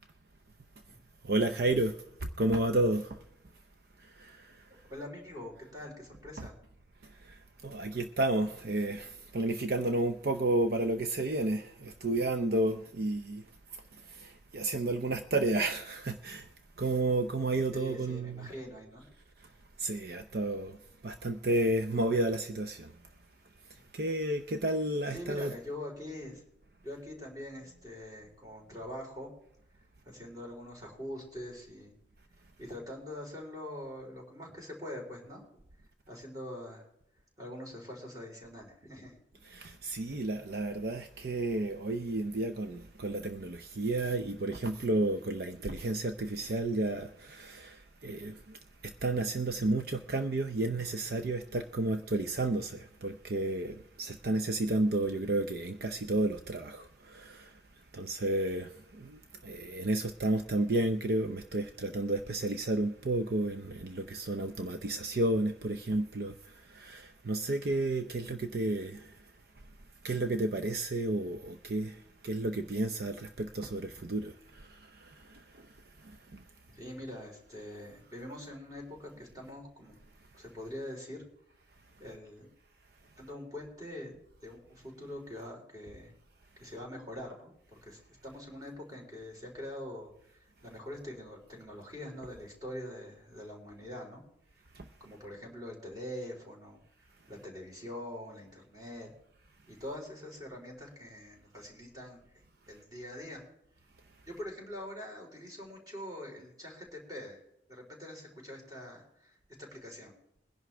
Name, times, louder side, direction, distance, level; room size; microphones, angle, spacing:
voice 1, 1.2-3.2 4.0-4.8 6.4-6.5 7.0-16.5 16.8-18.5 19.4-19.5 19.8-23.0 23.7-25.5 39.5-69.3 70.0-76.4 94.7-94.9, right 2 dB, 60° right, 0.6 m, -32 dB
voice 2, 4.9-6.6 17.7-19.1 25.1-26.4 26.8-29.3 29.7-32.0 32.6-35.4 36.1-36.9 37.4-39.2 76.7-80.0 80.3-81.2 82.0-82.5 83.2-86.1 86.6-94.2 95.0-99.1 99.7-103.5 104.3-107.4 107.7-110.1, left 1 dB, 20° right, 4.0 m, -44 dB
21.5 x 11.0 x 3.4 m
head